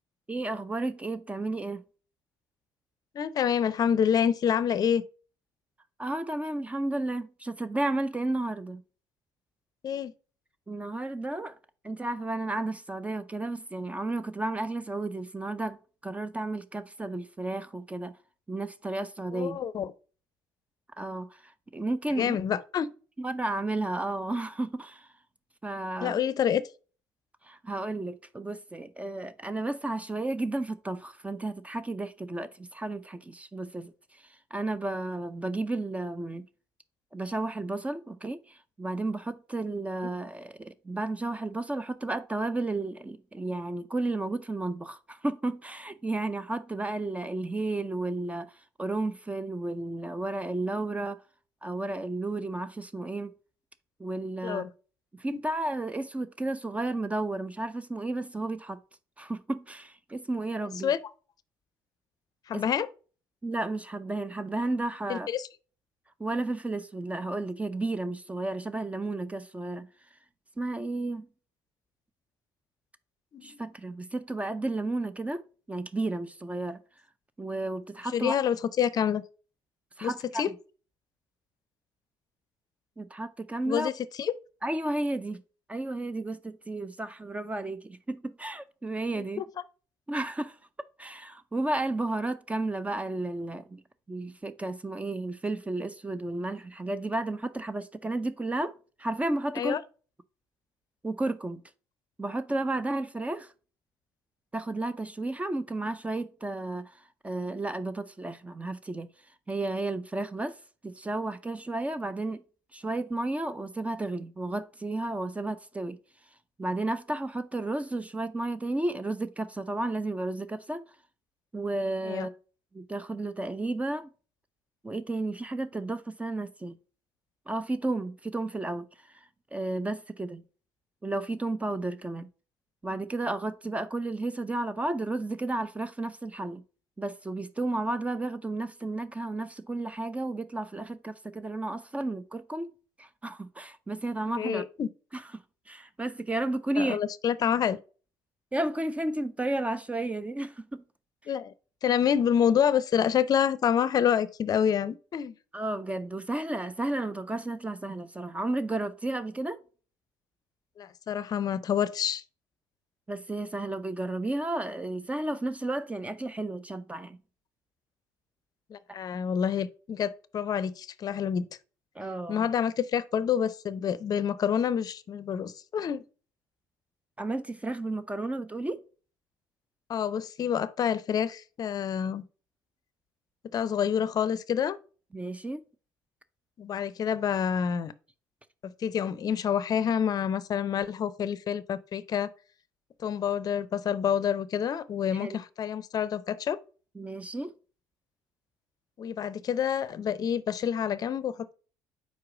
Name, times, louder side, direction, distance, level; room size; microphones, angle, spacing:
voice 1, 0.3-1.8 6.0-8.8 10.7-11.6 11.8-15.8 16.0-18.1 18.5-19.6 21.0-22.4 23.2-25.1 25.6-26.2 27.4-36.5 37.1-48.5 48.8-51.2 51.6-53.3 54.0-54.7 55.2-58.8 59.2-60.9 62.5-62.6 63.4-65.3 66.2-69.9 70.6-71.3 73.4-75.4 75.7-76.8 77.4-78.4 80.0-80.5 83.0-83.9 84.6-85.4 85.7-89.4 90.1-90.6 91.0-93.8 94.1-98.7 99.0-99.8 101.0-101.6 102.2-103.5 104.5-109.1 109.5-110.6 110.8-112.4 112.7-116.0 116.6-120.9 121.5-122.4 122.7-124.1 124.8-126.8 127.5-130.4 131.0-132.3 132.8-136.6 137.0-142.7 143.0-144.6 145.1-145.2 145.7-147.0 148.5-150.8 155.5-159.6 163.1-167.2 172.0-172.5 177.2-178.8 185.1-185.6 195.1-195.4 197.0-197.5, right 2 dB, 15° right, 0.5 m, -32 dB
voice 2, 3.1-5.0 9.8-10.1 19.3-19.9 22.2-22.9 26.0-26.7 54.4-54.7 55.3-55.4 60.8-61.0 62.5-62.9 65.1-65.5 73.3-73.6 78.1-79.2 80.0-80.5 83.7-83.9 84.2-84.3 89.2-89.4 99.5-99.8 122.0-122.3 144.4-144.9 146.8-147.8 151.3-151.5 151.8-155.3 160.8-162.2 168.7-171.5 172.3-176.0 179.9-182.2 183.5-184.8 186.6-187.9 188.6-192.3 193.0-196.6 199.0-201.5, left 8 dB, 45° left, 0.5 m, -27 dB
4.7 x 4.1 x 4.9 m
hypercardioid pair, 65°, 9 cm